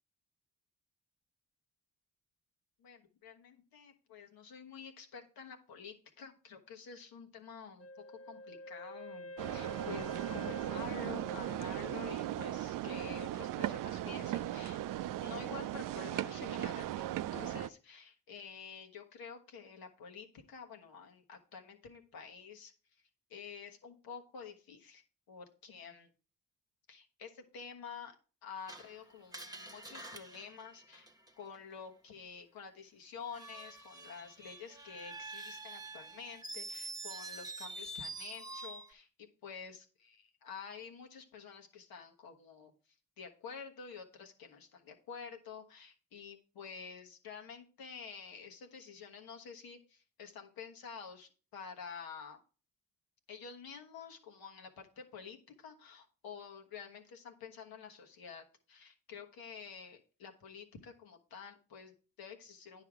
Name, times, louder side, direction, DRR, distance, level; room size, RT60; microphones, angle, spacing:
voice 1, 2.8-14.8 15.2-17.1 17.3-23.0 23.3-26.1 26.9-28.1 28.4-31.1 31.4-39.1 39.4-52.4 53.3-62.8, left 6 dB, 80° left, 3 dB, 1.4 m, -49 dB
Wind instrument woodwind instrument, 7.8-12.6, equal, 35° left, 1.3 m, -48 dB
sound 1, 9.4-17.7, right 13 dB, 65° right, 0.5 m, -37 dB
Screech, 28.7-31.6 33.2-38.9, right 2 dB, 10° right, 1.2 m, -47 dB
9.8 x 5.6 x 4.8 m, 0.37 s
supercardioid pair, 50°, 35 cm